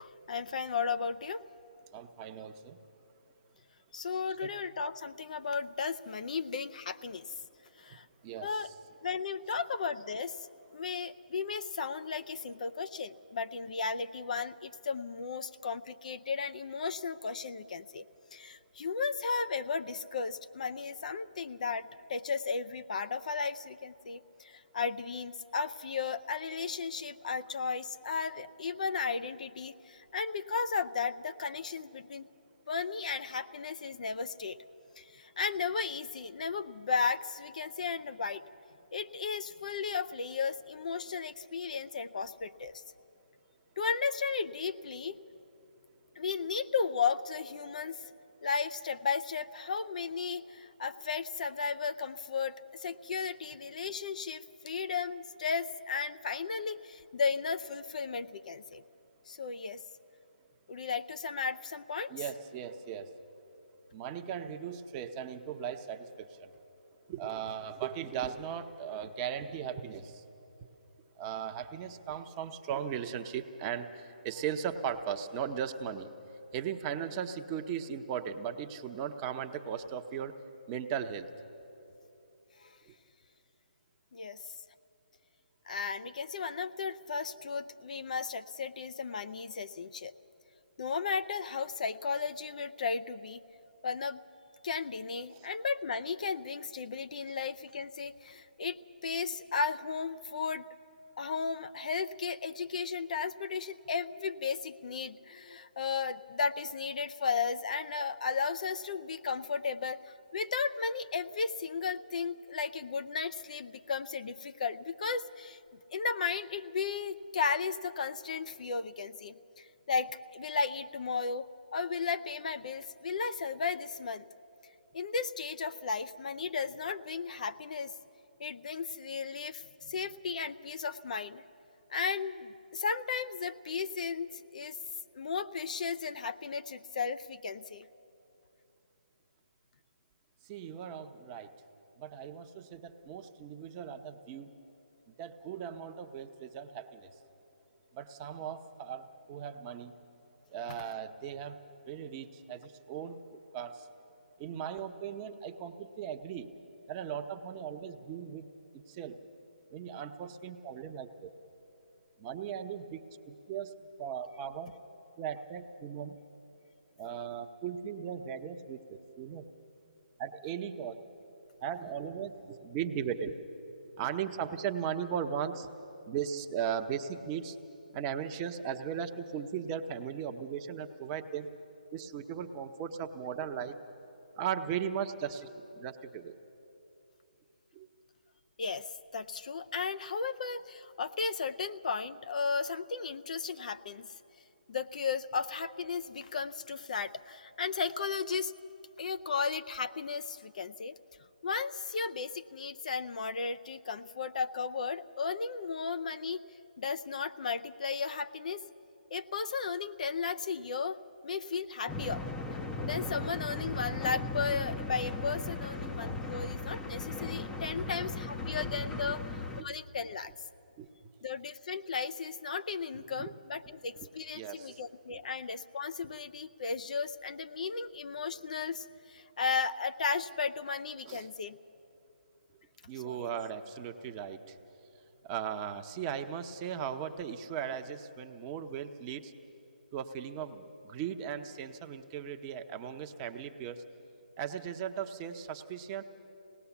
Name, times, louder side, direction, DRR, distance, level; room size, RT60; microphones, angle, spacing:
voice 1, 0.0-1.5 3.9-7.2 7.8-8.1 8.4-8.7 9.0-10.5 10.7-18.0 18.3-32.2 32.7-34.6 35.0-38.4 38.9-42.8 43.8-45.2 46.2-48.0 48.4-58.8 59.3-59.8 60.7-62.1 82.6-82.8 84.1-84.4 85.7-90.1 90.8-93.4 93.8-94.2 94.6-100.7 101.2-115.6 115.9-124.2 124.9-127.9 128.4-131.4 131.9-134.8 135.1-137.9 188.6-188.9 189.1-194.1 194.7-198.5 199.0-200.9 201.4-206.4 206.8-208.6 209.1-211.0 211.2-212.2 212.8-219.2 219.6-220.3 221.2-231.6 233.0-233.3, left 5 dB, 50° left, 11 dB, 0.6 m, -34 dB
voice 2, 1.9-2.8 4.4-4.5 7.9-8.0 8.2-8.7 62.1-63.1 63.9-66.5 67.1-70.2 71.2-76.1 76.5-80.4 80.7-81.3 82.9-83.0 95.3-95.5 140.4-141.5 142.0-144.5 145.2-147.1 147.9-149.9 150.5-151.6 151.9-153.9 154.4-156.5 156.9-158.5 158.7-159.2 159.7-161.3 162.2-163.7 164.0-164.7 165.2-166.2 167.0-169.5 170.2-171.0 171.6-173.3 173.7-175.7 176.1-177.6 177.9-181.5 181.9-183.8 184.4-186.3 187.7-187.9 217.8-217.9 219.6-219.7 220.8-221.1 222.9-223.3 224.3-224.8 225.1-225.2 231.1-231.3 232.9-234.6 235.2-239.3 239.9-243.8 244.4-246.0, right 8 dB, 20° right, 6 dB, 0.8 m, -37 dB
sound 1, 211.9-219.6, left 2 dB, 10° left, 0.7 m, -37 dB
25.5 x 18.5 x 7.1 m, 2.9 s
figure-of-eight pair, 155°, 5 cm